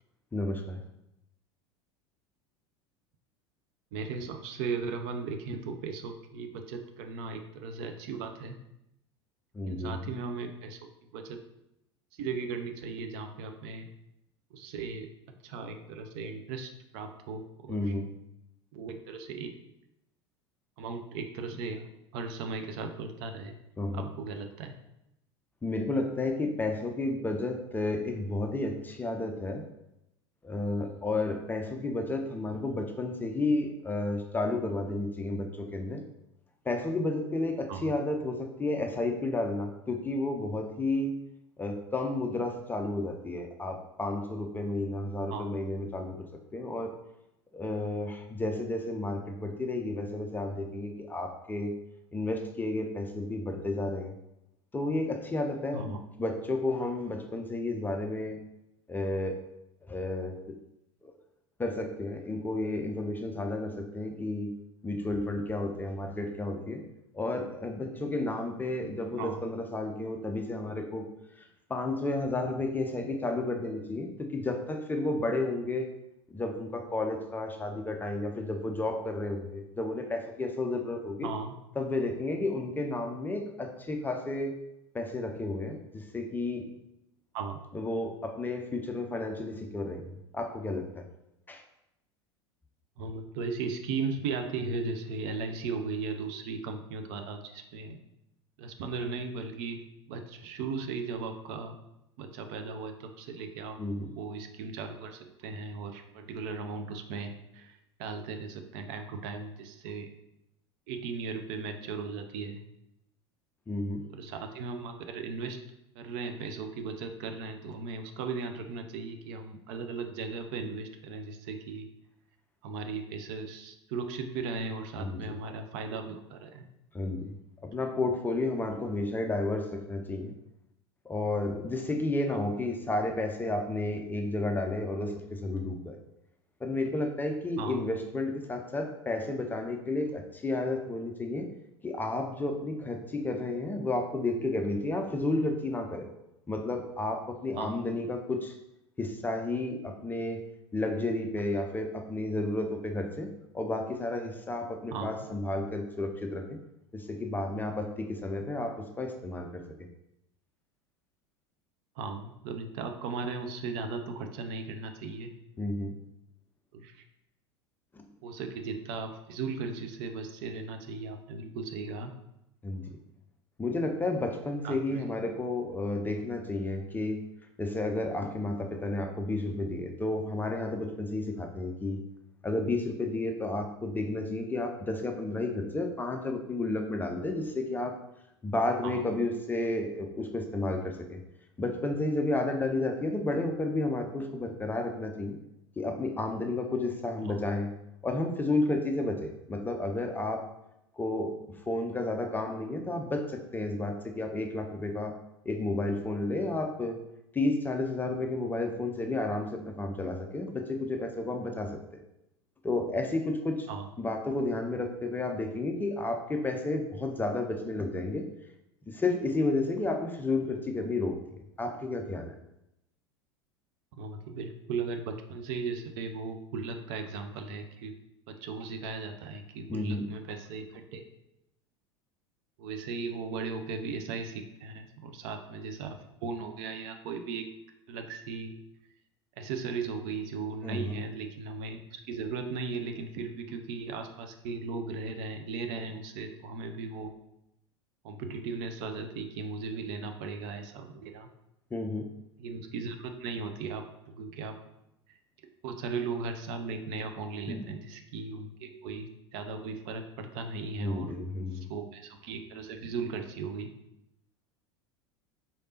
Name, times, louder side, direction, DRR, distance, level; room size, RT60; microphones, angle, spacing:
voice 1, 0.3-0.8 9.5-10.0 17.7-18.1 23.8-24.1 25.6-29.6 30.4-36.0 36.7-41.1 41.6-46.1 46.5-46.9 47.5-51.7 52.1-54.1 54.7-58.4 58.9-59.3 59.8-60.3 61.0-61.1 61.6-64.5 64.8-66.8 67.1-71.1 71.4-75.9 76.3-81.3 81.8-84.5 84.9-86.7 87.7-91.0 91.5-91.6 103.8-104.1 113.7-114.0 125.0-125.2 126.9-127.3 127.6-130.3 131.1-136.0 136.6-141.5 141.8-146.1 146.5-148.6 149.0-150.4 150.7-153.3 153.5-156.6 156.9-159.6 165.6-165.9 167.9-168.1 172.6-172.8 173.6-177.2 177.6-182.0 182.4-188.0 188.4-191.2 191.6-195.4 195.8-197.7 198.0-200.5 201.0-201.3 201.7-205.2 205.5-207.0 207.3-212.0 212.6-213.7 214.0-218.2 218.9-221.2 221.6-222.3 229.7-230.0 240.6-240.9 251.7-252.1 257.5-257.7 260.8-261.6, left 2 dB, 15° left, 4 dB, 0.4 m, -32 dB
voice 2, 3.9-8.6 9.7-10.8 11.1-11.4 12.1-13.9 14.5-15.1 15.4-17.9 18.7-19.5 20.8-21.9 22.1-23.5 23.9-24.7 37.7-37.9 45.3-45.5 55.7-56.0 69.2-69.4 81.2-81.5 87.3-87.6 93.0-98.0 98.6-101.8 102.2-103.8 104.2-110.1 110.9-112.6 114.1-115.6 116.0-121.9 122.6-126.7 132.3-132.4 137.6-137.8 147.5-147.7 154.9-155.2 162.0-165.3 166.7-167.0 168.2-172.1 174.6-175.1 188.8-189.1 197.2-197.4 213.7-213.9 223.9-227.9 228.3-231.0 232.6-237.5 237.9-238.5 239.4-247.1 248.0-251.3 252.4-254.6 255.6-261.2 261.5-263.7, right 4 dB, 50° right, 6 dB, 0.4 m, -37 dB
4.1 x 3.3 x 2.7 m, 0.85 s
figure-of-eight pair, 75°, 15 cm